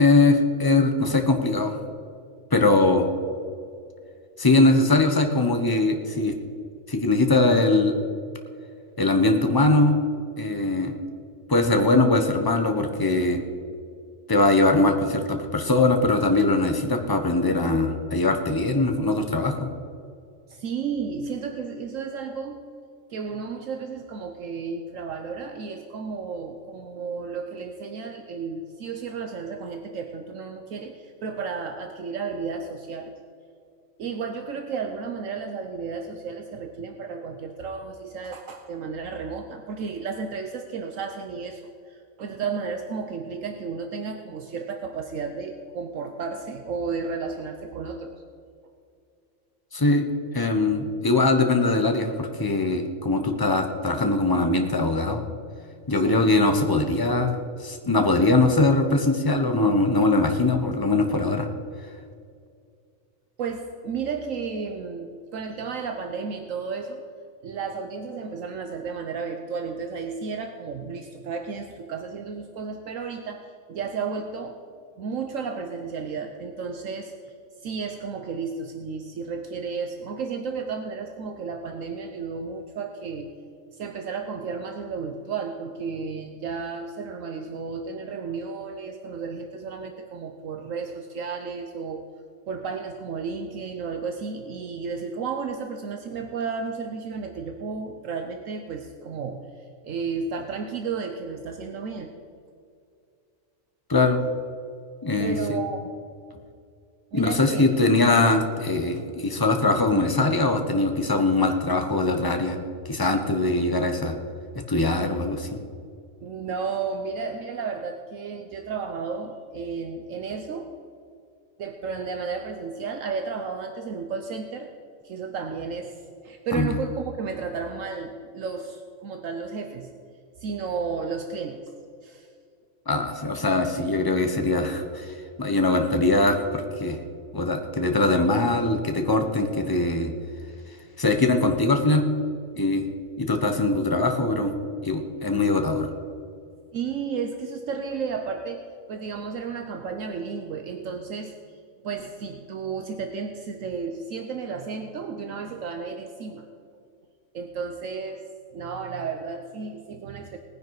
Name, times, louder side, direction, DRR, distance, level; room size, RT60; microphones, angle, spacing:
voice 1, 0.0-1.8 2.5-3.1 4.4-6.3 6.9-7.9 9.0-9.9 10.4-10.9 11.5-13.4 14.3-19.7 49.7-50.1 50.3-55.2 55.9-61.5 103.9-104.2 105.0-105.6 107.1-112.6 112.9-114.2 114.7-115.6 126.5-126.7 132.9-137.0 137.3-140.1 141.0-142.1 142.6-142.9 143.2-144.5 144.8-145.9, left 2 dB, 20° left, 5 dB, 1.0 m, -21 dB
voice 2, 20.5-22.6 23.1-33.1 34.0-48.1 55.9-56.3 63.4-67.0 67.4-74.6 75.0-77.1 77.6-83.4 83.7-92.1 92.5-102.2 105.2-105.9 107.1-107.7 116.2-120.7 121.6-124.7 125.0-129.9 130.4-131.7 132.0-132.3 146.7-148.6 148.9-151.3 151.8-156.5 157.3-158.2 158.5-160.4, right 5 dB, 70° right, 5 dB, 1.2 m, -33 dB
18.5 x 10.0 x 4.8 m, 2.3 s
omnidirectional pair, 1.4 m